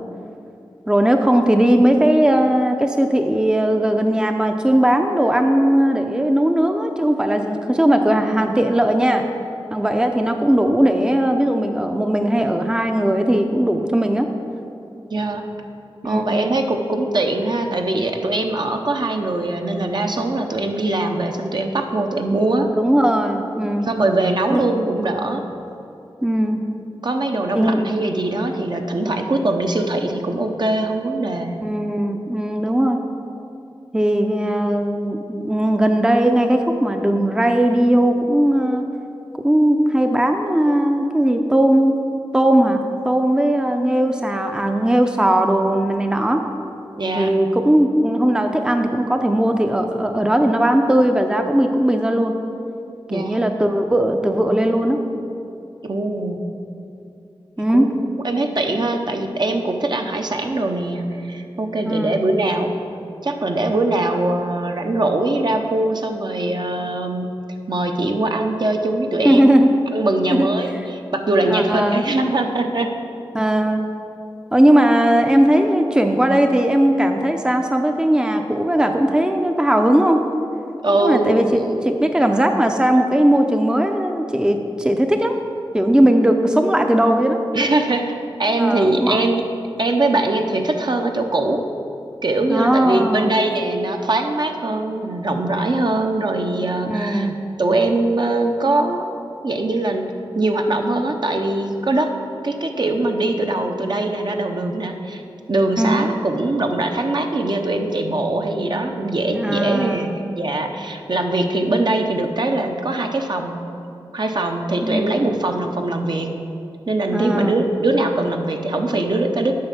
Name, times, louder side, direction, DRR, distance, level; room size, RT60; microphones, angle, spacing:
voice 1, 0.9-9.2 9.7-14.3 16.0-16.3 22.8-23.9 24.5-24.6 26.2-26.6 27.5-27.8 31.6-33.0 33.9-38.8 39.4-42.0 42.3-46.4 47.2-52.3 53.1-55.0 57.6-57.9 61.8-62.2 69.2-69.7 70.3-70.5 71.5-72.0 73.3-73.8 74.5-80.2 81.0-85.4 85.7-87.4 88.6-89.2 92.5-93.3 96.8-97.3 105.8-106.1 109.3-110.2 114.8-115.2 117.1-117.6, right 1 dB, 10° right, 5 dB, 0.5 m, -18 dB
voice 2, 15.1-15.5 16.0-22.7 23.7-25.4 27.0-31.5 47.0-47.3 53.1-53.4 55.8-56.4 57.7-62.7 63.2-67.3 67.7-69.5 69.9-72.9 80.8-81.8 87.5-89.5 89.8-91.7 92.2-97.3 97.6-99.1 99.4-102.1 102.4-105.2 105.5-110.1 110.4-113.6 114.1-116.3 116.9-119.5, right 2 dB, 50° right, 4 dB, 0.8 m, -22 dB
8.7 x 6.1 x 5.8 m, 2.7 s
wide cardioid pair, 65°, 9 cm